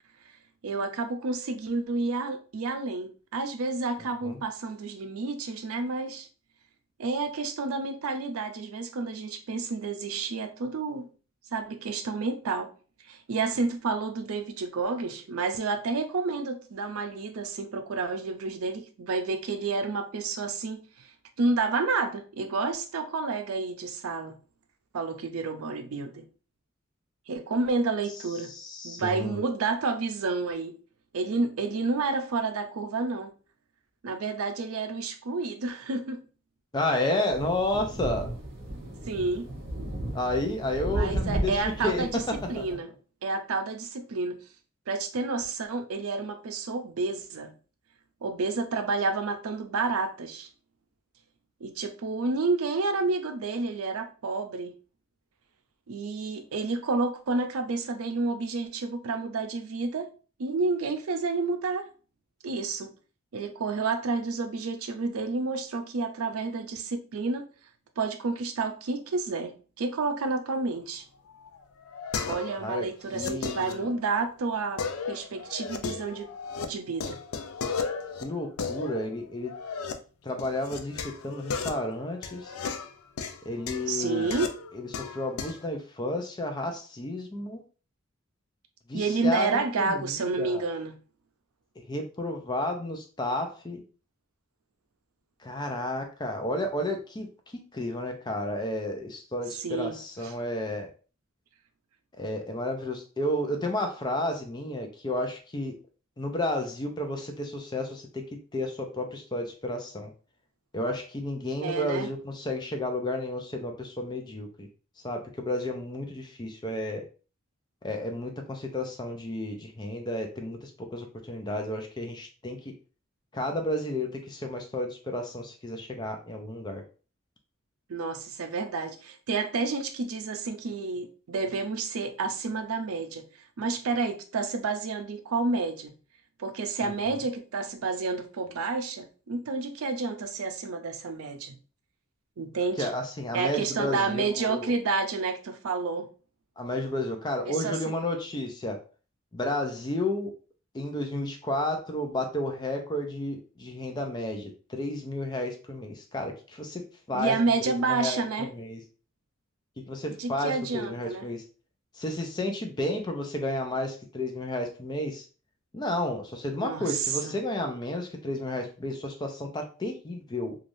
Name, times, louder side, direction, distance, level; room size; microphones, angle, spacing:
voice 1, 0.6-6.3 7.0-11.1 11.5-12.7 13.1-20.8 21.4-24.3 24.9-26.2 27.3-28.5 28.8-30.7 31.1-33.3 34.0-36.2 39.1-39.5 40.9-42.9 43.2-44.4 44.9-47.5 48.2-50.5 51.6-54.7 55.9-60.1 60.4-61.9 62.4-62.9 63.3-67.4 68.0-71.0 72.3-76.3 76.6-77.2 83.9-84.5 88.9-90.9 99.6-100.0 100.2-100.3 111.6-112.1 127.9-133.2 133.6-135.9 136.4-141.6 142.4-142.9 143.3-146.1 147.5-147.8 157.1-158.5 160.1-161.3 166.6-167.4, right 3 dB, 85° right, 0.5 m, -30 dB
voice 2, 28.5-29.4 36.7-38.3 40.1-42.8 72.6-72.9 73.1-73.9 78.2-79.5 80.2-82.5 83.5-84.3 84.7-87.6 88.9-90.6 91.8-93.8 95.4-97.3 97.5-100.9 102.2-105.7 106.2-108.2 108.5-110.1 110.7-114.7 115.0-117.0 117.8-122.7 123.3-126.8 136.8-137.2 142.8-144.7 146.6-148.8 149.3-150.3 150.7-156.8 157.1-157.4 157.6-158.8 159.9-161.4 162.0-165.2 165.7-170.6, left 1 dB, 20° left, 0.4 m, -32 dB
sound 1, 37.3-42.7, right 1 dB, 50° right, 0.8 m, -34 dB
sound 2, 71.3-72.7 73.0-74.3 74.8-76.6 76.9-79.9 80.4-85.7, left 5 dB, 80° left, 0.4 m, -35 dB
3.3 x 2.4 x 2.5 m
head